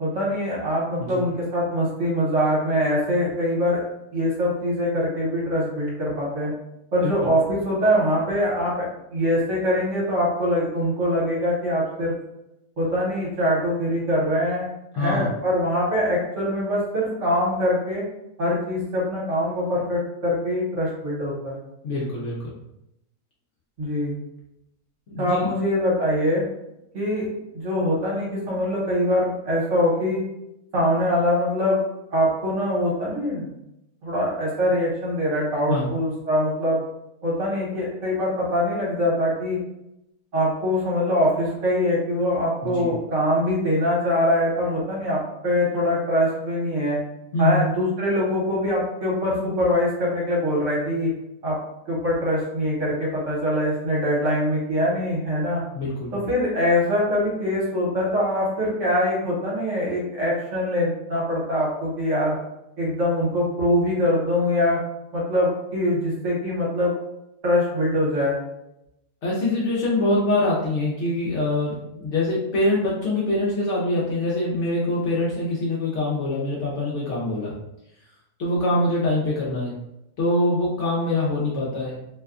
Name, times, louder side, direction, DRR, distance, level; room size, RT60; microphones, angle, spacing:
voice 1, 0.0-3.8 4.1-6.5 6.9-8.9 9.1-12.1 12.8-14.7 14.9-18.0 18.4-21.6 23.8-24.1 25.2-26.4 26.9-27.3 27.5-30.2 30.7-31.8 32.1-33.5 34.0-36.8 37.2-39.6 40.3-47.0 47.4-51.1 51.4-51.6 51.9-55.6 56.1-62.4 62.8-64.8 65.1-66.9 67.4-68.3, left 1 dB, 60° right, -5 dB, 1.2 m, -23 dB
voice 2, 14.9-15.3 21.8-22.4 25.1-25.5 35.7-35.9 42.6-42.9 47.3-47.7 55.7-56.1 69.2-77.6 78.4-79.8 80.2-82.0, left 2 dB, 65° left, -5 dB, 0.8 m, -24 dB
2.6 x 2.2 x 2.4 m, 0.84 s
omnidirectional pair, 1.5 m